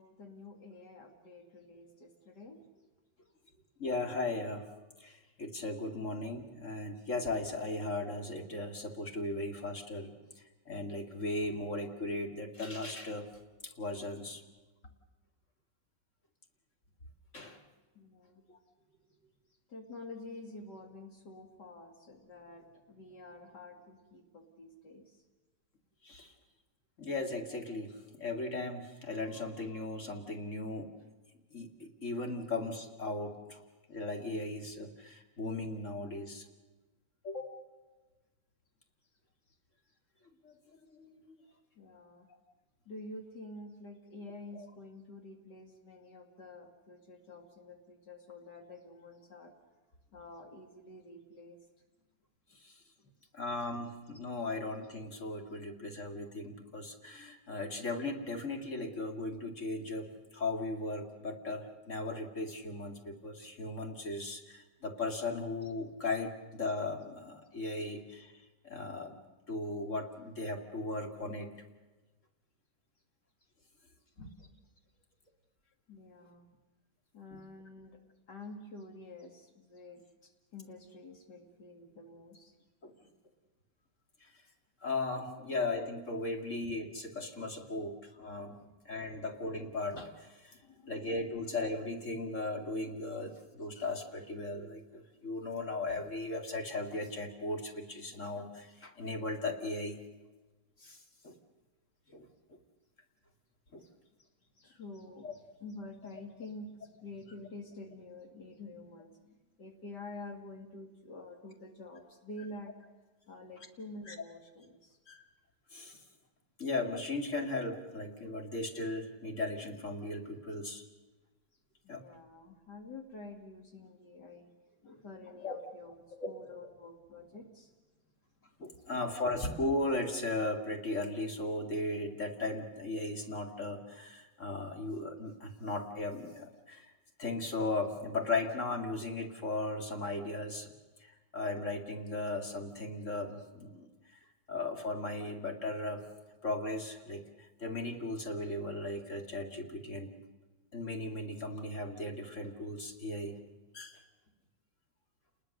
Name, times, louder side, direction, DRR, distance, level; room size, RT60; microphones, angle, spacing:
voice 1, 0.0-2.7 3.5-3.6 17.9-18.4 18.9-19.3 19.7-25.2 41.8-42.3 42.9-49.5 50.1-51.6 53.0-53.1 75.9-76.5 77.1-78.0 78.3-82.5 88.5-88.7 90.5-91.0 103.8-103.9 104.2-104.3 104.6-112.7 113.3-115.0 118.3-118.4 121.8-124.5 124.8-127.7 128.4-128.8, left 2 dB, 70° left, 3 dB, 2.7 m, -49 dB
voice 2, 3.8-4.7 5.0-10.1 10.7-13.3 13.6-14.4 17.3-17.6 18.5-18.6 26.0-26.3 27.0-30.9 31.5-33.6 33.9-36.5 37.2-37.5 40.4-40.5 40.9-41.4 44.5-44.7 52.6-52.7 53.3-69.2 69.5-71.5 74.2-74.3 82.8-82.9 84.8-88.6 88.9-90.5 90.9-100.0 100.8-101.0 101.2-101.4 102.1-102.3 103.7-103.8 105.2-105.3 114.1-114.2 115.1-115.2 115.7-116.0 116.6-120.8 121.9-122.0 125.4-125.6 126.2-126.3 128.6-136.9 137.2-140.7 141.3-143.9 144.5-146.0 146.4-147.3 147.6-150.1 150.7-153.4 153.7-154.0, left 2 dB, 45° left, 2 dB, 2.6 m, -37 dB
29.0 x 20.5 x 6.5 m, 1.2 s
omnidirectional pair, 1.9 m